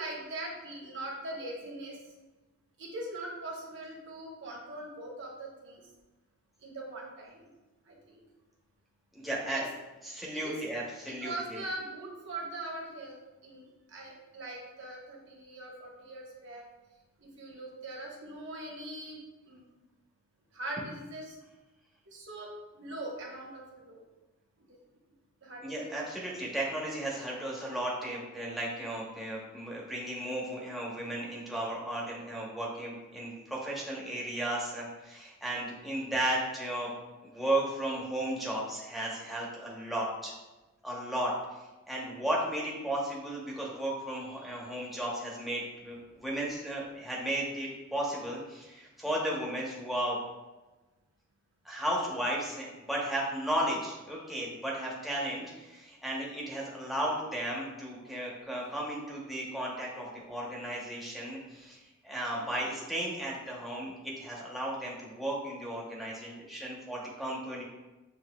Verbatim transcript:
like that, not the laziness. It is not possible to control both of the things in the one time, I think. Yes, Yeah, it is absolutely, it was absolutely. the good for the our health in I, like the thirty or forty years back. If you look, there is no any mm, heart diseases, so low amount of low the heart Yeah, disease absolutely. cases. Technology has helped us a lot, uh, uh, like you know, uh, m- bringing more wo- you know, women into our organ, uh, working in professional areas, uh, and in that, you know, work from home jobs has helped a lot, a lot. And what made it possible? Because work from ho- uh, home jobs has made uh, women's uh, had made it possible for the women who are housewives but have knowledge, okay, but have talent, and it has allowed them to c- c- come into the contact of the organization. Uh, by staying at the home, it has allowed them to work in the organization for the company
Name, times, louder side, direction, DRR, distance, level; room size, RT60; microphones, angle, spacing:
voice 1, 0.0-2.0 2.8-5.8 6.6-7.5 7.8-8.2 9.5-9.6 10.3-10.6 11.1-13.1 13.4-16.6 17.2-19.6 20.5-21.4 22.1-24.0 24.6-24.7 25.4-26.0 39.2-39.4 54.2-54.4 62.4-62.5, right 2 dB, 55° right, -2 dB, 1.1 m, -41 dB
voice 2, 9.1-9.6 10.0-11.6 25.6-36.9 37.3-40.3 40.8-41.3 41.9-50.2 51.6-67.6, right 1 dB, ahead, -5 dB, 0.8 m, -34 dB
7.7 x 2.7 x 2.2 m, 1.1 s
head